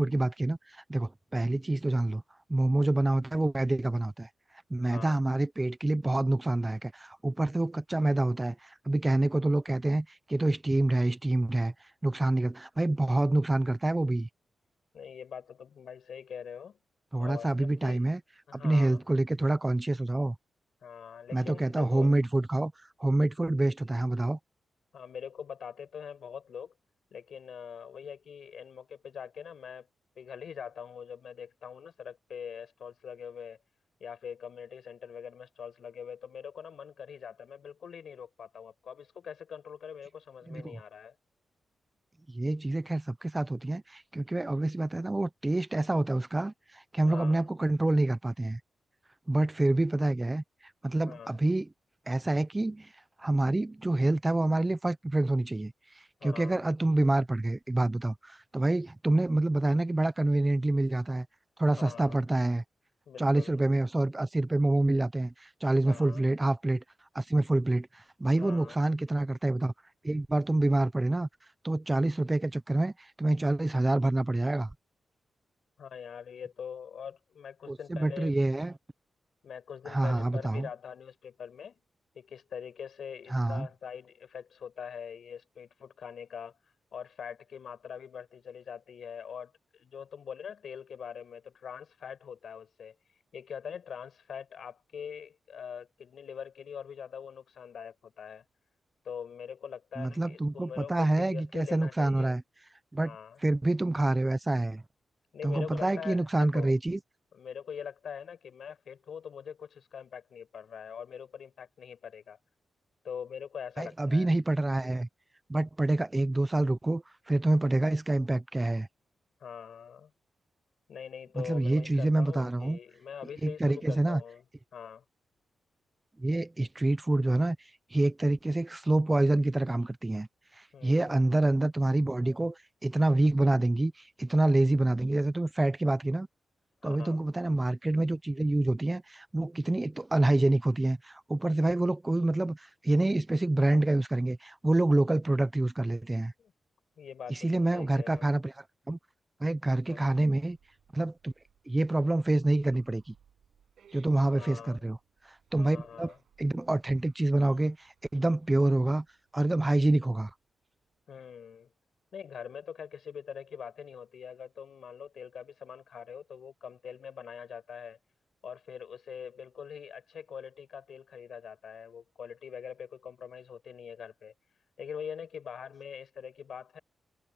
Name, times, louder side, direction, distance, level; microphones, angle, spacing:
voice 1, 0.0-2.2 2.5-4.3 4.7-11.7 12.0-14.3 17.1-18.2 18.5-20.3 21.3-22.7 23.0-24.4 40.5-40.6 42.3-48.6 49.3-50.4 50.8-51.7 52.1-52.9 53.2-61.3 61.6-62.6 63.2-66.8 67.1-69.7 70.0-71.3 71.6-74.7 77.7-78.7 79.9-80.7 83.3-83.7 100.0-102.4 102.9-103.2 103.4-104.8 105.4-107.0 113.8-115.1 115.5-118.9 121.4-122.8 123.4-124.2 126.2-130.3 130.5-136.3 136.8-146.3 147.3-149.0 149.4-150.6 150.9-151.3 151.7-153.1 153.9-155.0 155.2-156.1 156.4-159.0 159.3-160.3, right 2 dB, 15° right, 0.6 m, -27 dB
voice 2, 4.8-5.2 14.9-16.8 17.2-18.1 18.5-19.0 20.8-22.2 24.9-26.7 27.1-29.9 30.2-33.6 34.0-41.2 47.0-47.5 51.1-51.4 56.2-56.7 61.8-62.2 63.1-63.6 65.8-66.3 68.4-68.8 75.8-78.4 79.4-81.8 82.1-86.6 86.9-93.0 93.3-98.4 99.0-102.4 103.0-103.4 105.3-106.8 107.3-112.4 113.0-114.3 119.4-120.1 120.9-124.4 124.7-125.0 130.7-131.1 136.8-137.3 146.4-146.5 147.0-148.3 149.9-150.1 154.4-154.8 155.5-156.2 161.1-161.7 162.1-168.0 168.4-174.3 174.8-176.8, left 7 dB, 65° left, 5.2 m, -43 dB
sound 1, 150.0-159.1 159.4-159.6, right 8 dB, 80° right, 7.3 m, -64 dB
wide cardioid pair, 145°, 0 cm